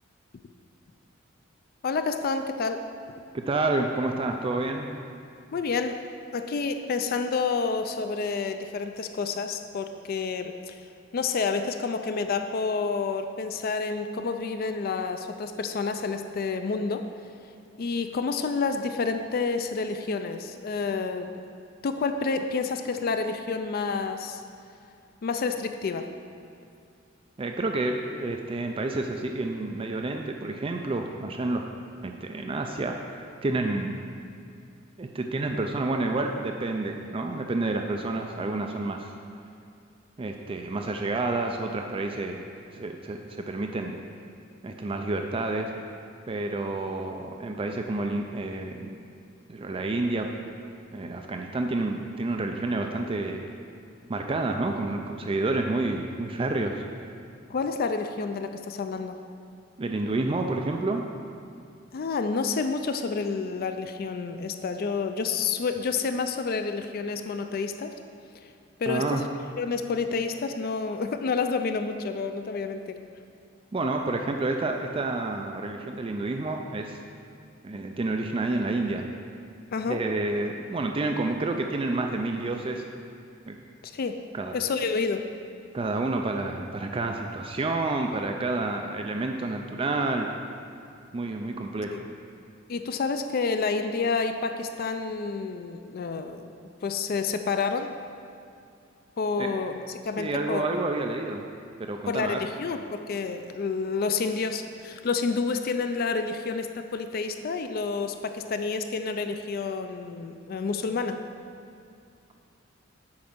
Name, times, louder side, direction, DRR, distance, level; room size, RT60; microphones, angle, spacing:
voice 1, 1.8-2.8 5.5-6.0 6.3-10.8 11.1-17.0 17.8-21.5 21.8-24.4 25.2-26.1 57.5-59.2 61.9-67.9 68.8-69.3 69.6-72.9 79.7-80.0 83.8-84.2 84.5-85.2 91.9-92.0 92.7-96.5 96.8-97.9 99.2-100.7 102.1-111.2, left 4 dB, 50° left, 8 dB, 0.4 m, -29 dB
voice 2, 3.3-4.9 27.4-31.6 32.0-34.1 35.0-39.1 40.2-42.5 42.7-43.2 43.5-44.0 44.6-45.7 46.3-49.0 49.5-50.3 50.9-53.4 54.1-56.8 59.8-61.0 68.9-69.2 73.7-77.0 77.6-79.1 79.9-82.8 83.5-83.6 84.3-84.5 85.7-90.3 91.1-92.1 99.4-99.5 100.2-101.4 101.8-102.4, right 2 dB, 30° right, 3 dB, 0.4 m, -29 dB
8.5 x 5.3 x 6.0 m, 2.4 s
head